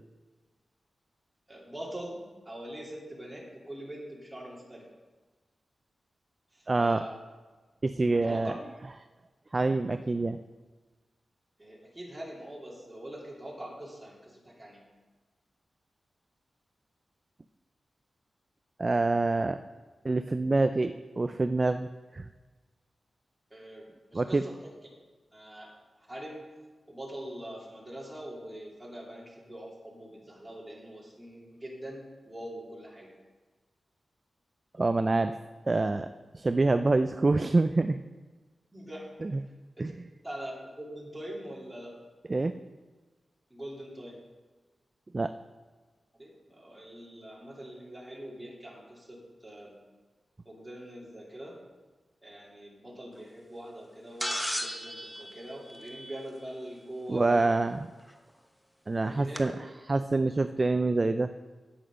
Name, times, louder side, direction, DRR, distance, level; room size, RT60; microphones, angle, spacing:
voice 1, 1.5-4.9 6.5-7.2 8.2-8.5 11.6-14.8 23.5-24.5 25.3-25.7 26.0-26.5 26.9-33.1 38.7-39.1 39.8-39.9 40.2-41.9 43.5-44.2 46.1-49.8 50.4-51.6 52.2-57.5 59.2-59.6, right 1 dB, 10° right, -5 dB, 3.1 m, -43 dB
voice 2, 6.7-7.0 7.8-8.5 9.5-10.4 18.8-19.6 20.0-22.3 24.1-24.4 34.8-35.4 35.7-36.1 36.3-38.0 39.2-39.4 39.8-39.9 42.3-42.5 45.1-45.3 57.1-57.8 58.9-59.5 59.9-61.3, right 3 dB, 30° right, 9 dB, 0.4 m, -26 dB
sound 1, 54.2-56.5 58.1-58.2 59.4-59.5, equal, 5° left, 1.0 m, -35 dB
8.9 x 8.8 x 6.5 m, 1.3 s
wide cardioid pair, 105°, 0 cm